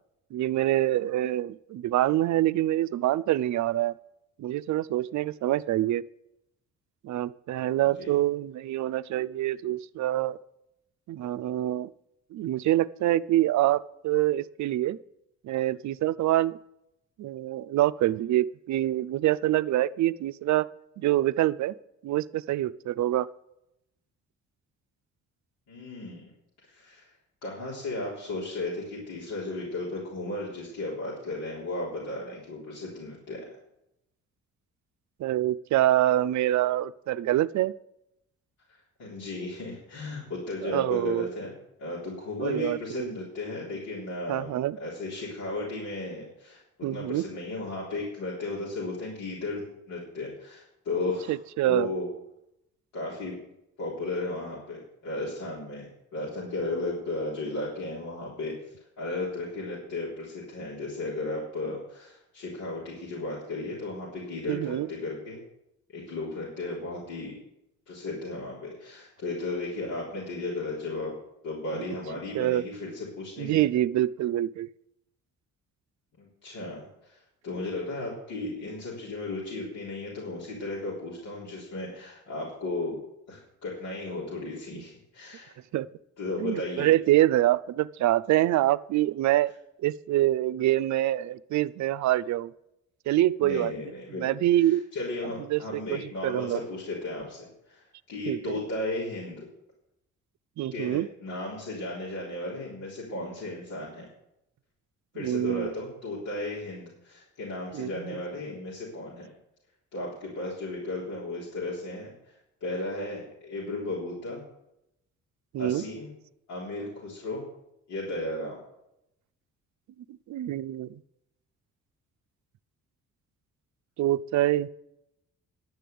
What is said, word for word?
ये मेरे अ, दिमाग में है लेकिन मेरी ज़ुबान पर नहीं आ रहा है। मुझे थोड़ा सोचने का समय चाहिए। अ, पहला तो जी। नहीं होना चाहिए, दूसरा अ, मुझे लगता है कि आप इसके लिए अ, तीसरा सवाल अ, लॉक कर दीजिए क्योंकि मुझे ऐसा लग रहा है कि ये तीसरा जो विकल्प है वो इसका सही उत्तर होगा। हम्म। कहाँ से आप सोच रहे थे कि तीसरा जो विकल्प है घूमर जिसकी आप बात कर रहे हैं वो आप बता रहे हैं कि वो प्रसिद्ध नृत्य है? अ, क्या मेरा उत्तर गलत है? जी। उत्तर जो है आपका ओह, गलत है। अ, तो घूमर कोई भी एक बात प्रसिद्ध नहीं। नृत्य है, लेकिन हाँ अ, हाँ। ऐसे शेखावटी में हम्म उतना हम्म। प्रसिद्ध नहीं है। वहां पे एक नृत्य होता है उसे बोलते हैं गीदड़ नृत्य। तो अच्छा अच्छा। वो काफी पॉपुलर है वहाँ पे, राजस्थान में। राजस्थान के अलग अलग जो इलाके हैं वहाँ पे अलग अलग तरह के नृत्य प्रसिद्ध हैं। जैसे अगर आप अ, शेखावटी की जो बात करिए तो वहाँ पे गीदड़ हम्म हम्म। नृत्य करके एक लोक नृत्य है, बहुत ही प्रसिद्ध है वहाँ पे। तो ये तो देखिए आपने दे दिया गलत जवाब। तो बारी हमारी अच्छा। बनेगी फिर से पूछने जी की। जी, बिल्कुल बिल्कुल। अच्छा। तो मुझे लग रहा है आपकी इन सब चीजों में रुचि उतनी नहीं है, तो मैं उसी तरह का पूछता हूँ जिसमें आपको कठिनाई हो थोड़ी सी। तो बताइए। बड़े तेज है आप, मतलब चाहते हैं आप कि मैं इस गेम में, क्विज में हार जाऊं। चलिए कोई नहीं बात नहीं नहीं, नहीं, मैं बिल्कुल। भी चलिए हम अपनी तरफ से हम एक कोशिश नॉर्मल सा करूंगा। पूछ लेते हैं आपसे कि ठीक है। तोताए हिंद हम्म के हम्म। नाम से जाने जाने वाले इनमें से कौन से इंसान हैं? फिर से हम्म दोहराता हूँ, तोताए हिंद के नाम से जानने हम्म। वाले इनमें से कौन है? तो आपके पास जो विकल्प हैं वो इस तरह से हैं। पहला है इब्र बबूता, हम्म। असीम, अमीर खुसरो या दयाराम। हम्म, तोता है,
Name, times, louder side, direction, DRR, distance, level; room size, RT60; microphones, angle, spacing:
voice 1, 0.3-4.0 4.4-6.0 7.0-10.4 11.1-11.9 12.3-15.0 15.4-16.6 17.2-20.7 21.0-21.7 22.0-23.3 35.2-37.7 40.6-41.3 42.4-43.1 44.3-44.8 46.8-47.3 51.3-51.9 64.5-64.9 71.7-71.8 72.3-72.6 73.4-74.7 84.7-84.8 85.7-85.9 86.4-89.5 89.8-92.5 93.1-93.7 94.2-94.8 95.5-96.6 98.3-98.6 100.6-101.1 105.2-105.7 107.7-108.1 115.5-115.8 120.3-120.9 124.0-124.7, right 14 dB, 70° right, 16 dB, 0.5 m, -25 dB
voice 2, 7.8-8.1 25.7-26.2 26.6-27.1 27.4-33.4 39.0-41.5 41.8-51.3 51.6-52.0 52.9-53.3 53.8-65.4 65.9-67.4 67.9-71.1 71.4-73.6 76.2-83.0 83.3-85.6 86.2-86.9 93.4-94.3 94.5-99.5 100.7-104.1 105.1-109.3 109.9-114.4 115.6-116.1 116.5-117.4 117.9-118.6, left 2 dB, 85° left, -6 dB, 3.7 m, -35 dB
11.0 x 6.9 x 9.3 m, 0.83 s
cardioid pair, 90°, 30 cm